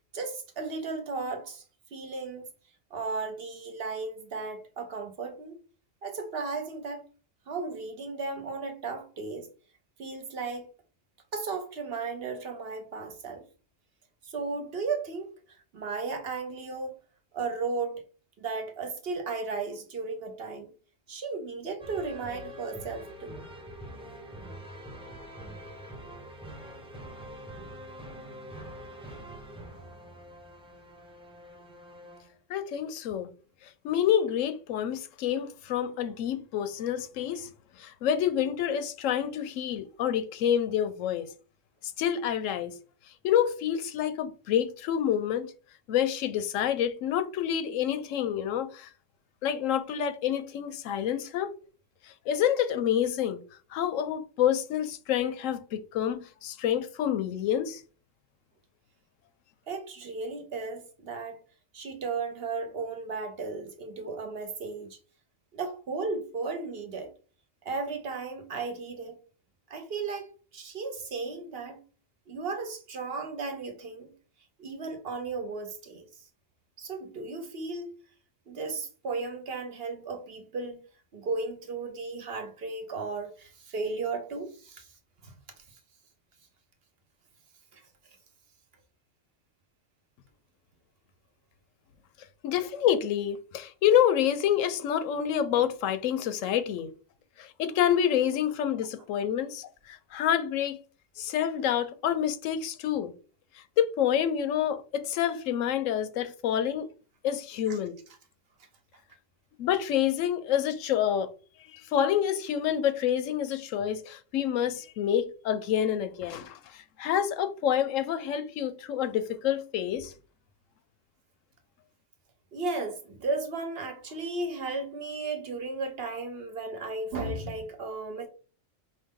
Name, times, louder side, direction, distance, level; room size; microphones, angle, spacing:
voice 1, 0.1-1.6 1.9-2.5 2.9-5.6 6.0-7.0 7.5-9.5 10.0-10.7 11.3-13.4 14.3-15.3 15.7-17.0 17.3-18.0 18.4-20.7 21.1-23.4 59.7-61.4 61.7-65.0 65.5-67.1 67.6-69.2 69.7-71.8 72.3-74.1 74.6-76.1 76.8-78.0 78.5-80.8 81.1-84.9 85.2-85.3 87.7-87.8 107.7-107.8 122.5-128.3, right 3 dB, 55° right, 1.0 m, -35 dB
sound 1, 21.8-32.3, equal, 5° right, 0.7 m, -45 dB
voice 2, 32.5-33.3 33.8-37.5 37.8-41.3 42.0-42.7 43.2-45.5 45.9-48.9 49.4-51.5 52.3-53.4 53.7-57.8 92.4-96.9 97.4-100.8 101.2-103.1 103.8-106.9 107.2-107.9 109.6-111.3 111.7-120.1, left 9 dB, 85° left, 0.9 m, -28 dB
4.6 x 2.5 x 3.6 m
omnidirectional pair, 1.3 m